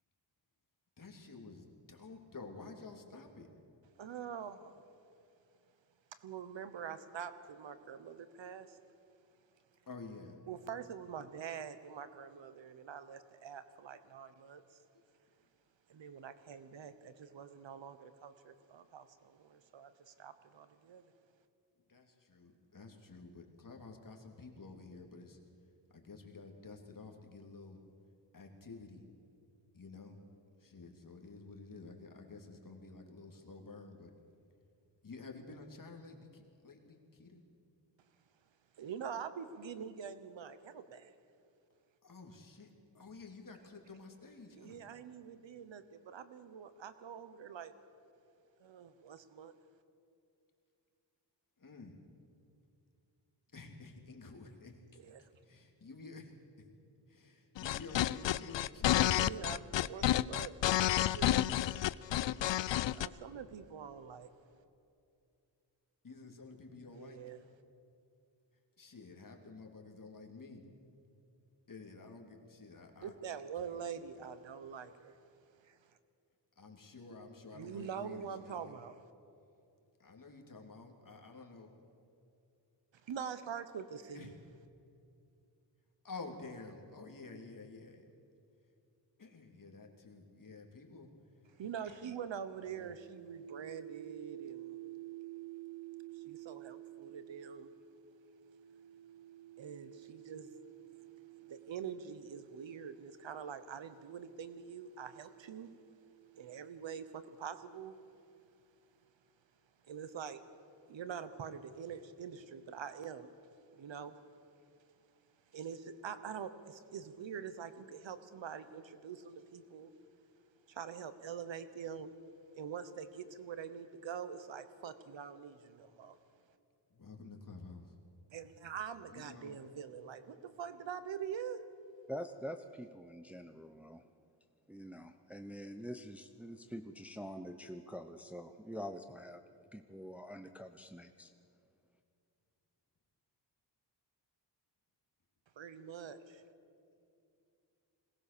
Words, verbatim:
That shit was dope though. Why'd y'all stop it? Um, well, remember I stopped because my grandmother passed. Oh yeah. Well, first it was my dad and my grandmother, and then I left the app for like nine months. And then when I came back, that just wasn't no longer the culture of Clubhouse no more, so I just stopped it altogether. That's true. That's true. But Clubhouse got some people over here, but it's, I guess we gotta dust it off to get a little activity, you know? Shit, so it is what it is. I guess, I guess it's gonna be like a little slow burn, but you have you been on Chatter lately, lately, Keita? You know, I'll be forgetting he gave me my account back. Oh shit! Oh yeah, you got clipped on my stage. Huh? Yeah, I ain't even did nothing, but I've been going. I go over there like uh, once a month. Hmm. Inglewood. Yeah. You you. you Some of the people I don't like. These are some of the people you don't like. Yeah. Shit, half the motherfuckers don't like me. And I don't give a shit. I, I, that one lady, I don't like her. I'm sure, I'm sure. I don't you know who I'm talking about. I know you talking about. I, I don't know. No, it starts with the C. Oh, damn. Oh, yeah, yeah, yeah. Yeah, that too. Yeah, people. You know, she went over there and she rebranded and she's so helpful to them. And she just, the energy is weird. And it's kind of like, I didn't do anything to you. I helped you in every way fucking possible. And it's like, you're not a part of the energy industry, but I am, you know? And it's just, I, I don't, it's, it's weird. It's like you could help somebody, introduce them to people, try to help elevate them. And once they get to where they need to go, it's like, fuck you, I don't need you no more. Welcome to Clubhouse. And I'm the goddamn villain. Like, what the fuck did I do to you? That's that's people in general, though. You know, and then this is this is people just showing their true colors. So you always gonna have people who are undercover snakes. Pretty much.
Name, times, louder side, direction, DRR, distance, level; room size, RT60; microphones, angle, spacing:
voice 1, 1.0-3.5 9.9-10.4 21.9-25.4 25.9-27.8 28.3-29.0 29.7-30.2 30.6-34.1 35.0-37.4 42.0-42.7 42.9-44.8 51.6-52.0 53.5-54.7 55.4-56.3 57.1-59.6 66.0-67.2 68.8-70.6 71.7-73.1 73.6-73.7 76.6-78.7 80.0-81.7 84.1-84.3 86.0-88.0 89.2-91.1 91.8-91.9 92.7-92.9 126.9-127.9 129.1-129.6, left 3 dB, 45° left, 2 dB, 3.1 m, -51 dB
voice 2, 4.0-4.7 6.2-8.8 10.5-14.8 15.9-21.1 38.8-41.1 44.5-47.7 48.6-49.5 54.9-55.3 59.0-61.5 62.9-64.3 66.9-67.4 73.0-75.2 75.6-75.8 77.5-79.0 83.1-84.3 91.5-94.8 96.2-97.7 99.6-100.5 101.5-105.7 106.4-108.0 109.9-110.4 110.9-113.3 113.7-114.1 115.5-119.9 120.7-122.1 122.6-126.2 128.3-131.6 145.6-146.4, right 7 dB, 85° right, 12 dB, 1.2 m, -45 dB
sound 1, 57.6-63.1, left 13 dB, 80° left, 0.6 m, -30 dB
sound 2, 92.8-103.1 104.0-107.8, right 15 dB, 60° right, 1.0 m, -52 dB
voice 3, 132.1-134.0 134.7-139.4 139.7-141.3, equal, 5° right, 7 dB, 0.9 m, -46 dB
21.5 x 19.0 x 6.9 m, 2.5 s
cardioid pair, 75°, 44 cm